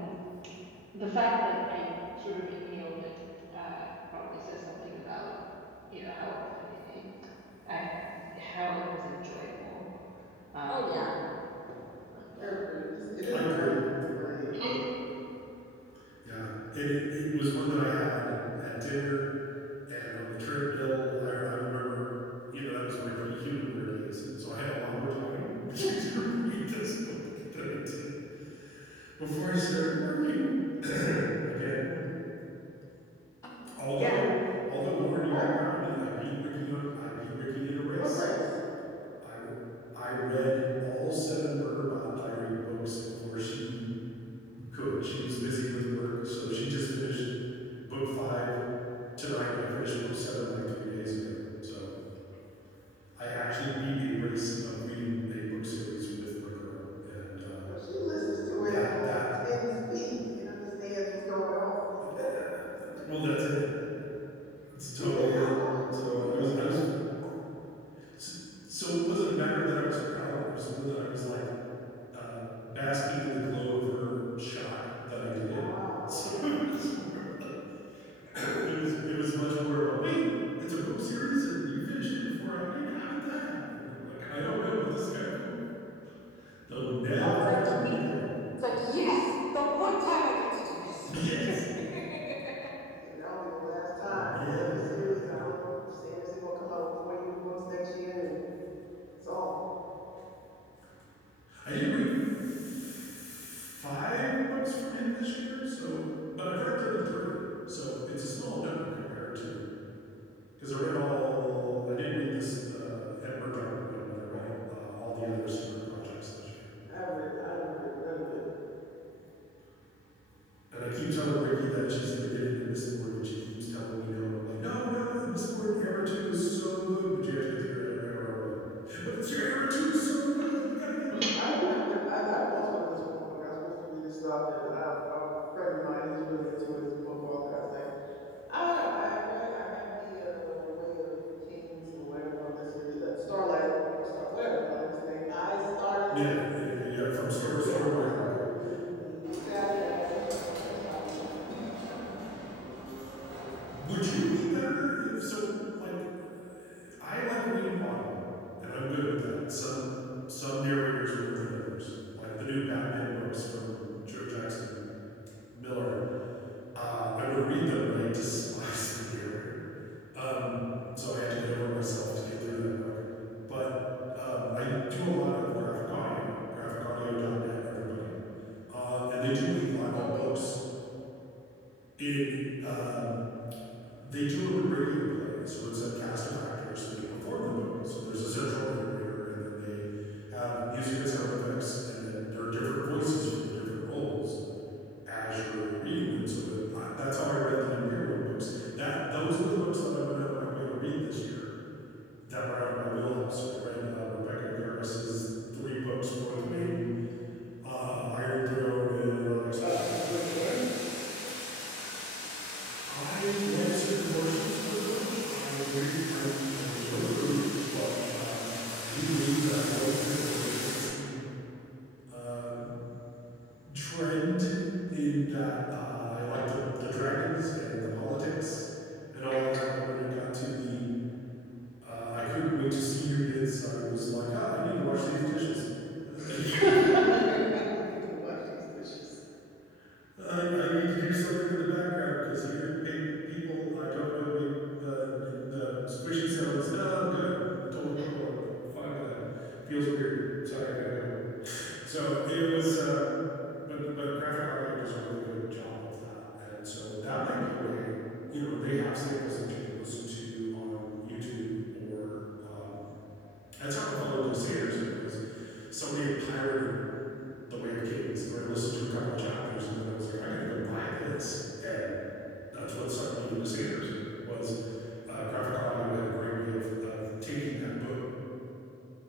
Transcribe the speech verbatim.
the fact that I sort of inhaled it uh, probably says something about, you know, how it, I, how it was enjoyable. Um, oh yeah, it, I agree. Yeah, and it, it was one that I had at dinner and on the treadmill. I, I remember, you know, that was my pre-human wear days, and so I had a lot more time to read this book than I did before I started working again. Although, yeah. although Lauren, you might proud of me, I beat Wiki on I beat Wiki in a race. What race? I, I read all seven Murderbot Diary books before she could. She was busy with work, so she just finished book five tonight, and I finished book seven like three days ago. So I actually beat a race of reading a book series with my girl, and uh, well, she listens to it that, at ten speed and understands what's going on. Well, that's it. It's totally yeah. it. So I was, I was. So it wasn't a matter that I was proud. It was more that I was like uh, basking in the glow of her shock that I did it. So it was, it was it was much more of a wait. It's a book series, and you finished it before I did. How did that happen? Like, I don't know, but this is kind of cool. They'll never have to be there. It's like, yes, the one time I get to do this. Yes. That'll be the last time. Yeah. The series, I don't know, Sanderson gonna come out with forty new books next year, and it's all. I didn't read five books from him this year, so but I've read thirty-three, so it's a small number compared to because I read all. I didn't read this uh, Edward Drummond one, but I read uh, all the other secret projects this year. I read, I read none of it. And I keep telling Ricky that she's going to get into Miss Ford, and she keeps telling me no. I'm like, no, no, Miss Ford Era two is so good, but you have to get through it Era one. But it's your Era two is so good, you gotta get it. I know, I know, that's what Miss Ford book. I was supposed to read this stuff, and I, a friend of mine, he's really into it, his book author. I was like, I don't know, I read, I have the uh, Way of Kings or whatever on this series, that Starlight, whatever, whatever his name. I started. Yeah, yeah, yeah, from Star Wars. Would you be better if so? Like, I like reading Audible, and I'm good with that. Some some narrators are better than others, like the new Batman books from Joe Jackson Miller. Uh, I would read them, but I despise the narrator. Um, so I had to get over myself to get through that book. But um, I do a lot of graphic audio, graphic audio dot net, everybody. Uh, and they do a lot of books in. Um, They do it with radio play, so it's a cast of actors that perform the book. So there's a central narrator, and then they have music and sound effects, and then there are different voices for the different roles as you're reading them. So that, that's how I read the Imperial books. That those are the books that I went out of my way to read this year. That were out of my wheelhouse. So I read uh, Rebecca Garris's three books for the Maiden, uh, Iron Throne, and Unexpected. I read certain portions of the book. I really like the but he believes that I uh, trend in that uh, I like the, the dragons and the politics and all that. But when it got to the, uh, I couldn't wait to see your kids. I was like, ah, I need to wash these dishes. I, I need to do something in the background because I hear people I don't know make the, the squishy sounds. No, I'm good. Totally cool. Fine with that. Feels weird. Sorry, I gotta go. So it was, uh, but, but graphic audio does a really good job of that. And so that might be a way, you know, they have samples that you can listen to on YouTube or, um, that's how I followed the Sanderson because somebody had pirated The Way of Kings, or I listened to a couple of chapters, and then I was like, I gotta go buy this. And that's what started me into Sanderson, was uh, graphic audio had a great way of uh, taking that book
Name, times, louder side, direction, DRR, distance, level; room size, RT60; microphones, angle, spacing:
voice 1, 0.9-1.9 2.2-3.1 3.5-5.3 5.9-7.2 7.7-8.1 8.3-10.0 10.5-11.0 12.1-12.6 14.5-14.8 131.1-131.3 236.5-236.8 237.3-237.4 247.9-248.1, right 1 dB, 35° right, -6 dB, 0.4 m, -33 dB
voice 2, 10.7-11.1 33.4-34.2 87.5-88.0 88.6-91.1 91.9-92.7 179.9-180.4, equal, 15° left, -4 dB, 0.5 m, -31 dB
voice 3, 12.4-13.8 14.1-14.5 25.8-25.9 31.7-32.0 35.3-35.5 37.9-38.6 57.6-59.2 59.4-62.3 62.9-63.0 65.0-66.8 75.5-76.5 87.1-88.3 92.9-98.4 99.2-99.6 114.3-114.4 116.8-118.4 131.4-135.3 135.5-137.8 138.5-141.2 141.5-143.7 143.9-146.4 147.5-152.0 206.3-206.7 209.6-210.6 215.8-215.9 229.3-229.6 236.2-236.9 237.3-239.0, equal, 55° left, -8 dB, 1.1 m, -34 dB
voice 4, 13.3-13.7 16.2-18.3 18.6-19.2 19.9-22.0 22.5-27.1 27.5-28.1 28.6-30.5 30.8-31.8 33.7-34.3 34.7-38.2 39.2-39.5 39.9-43.8 44.6-47.2 47.9-48.6 49.2-51.9 53.2-57.6 58.7-59.2 62.1-62.5 62.8-63.6 64.7-65.5 65.9-66.8 68.2-68.3 68.7-71.4 72.1-72.4 72.7-74.8 75.0-75.6 76.1-77.5 77.9-80.2 80.6-85.5 86.4-88.2 91.1-91.6 94.1-95.3 101.5-102.1 102.4-106.0 106.4-107.3 107.7-109.6 110.6-116.5 120.7-128.6 128.9-131.1 146.1-148.4 153.7-156.3 156.6-158.2 158.6-159.8 160.3-164.7 165.5-165.9 166.7-169.6 170.1-170.5 171.0-172.9 173.5-173.7 174.1-178.1 178.7-180.6 182.0-183.2 184.0-189.8 190.3-194.3 195.1-201.4 202.2-205.2 205.5-206.8 207.6-209.7 212.9-218.4 218.8-221.1 222.1-222.7 223.6-228.6 229.1-230.8 231.8-235.6 236.0-236.5 240.2-244.5 244.7-248.4 248.7-250.1 250.4-251.1 251.4-253.1 253.7-257.9 258.3-262.9 263.6-266.7 267.4-272.1 272.5-278.0, right 1 dB, 35° left, -9 dB, 1.3 m, -33 dB
sound 1, 149.2-154.4, equal, 90° right, 0.9 m, -42 dB
sound 2, 209.7-220.9, left 2 dB, 80° left, 0.8 m, -38 dB
4.9 x 2.3 x 3.7 m, 3.0 s
head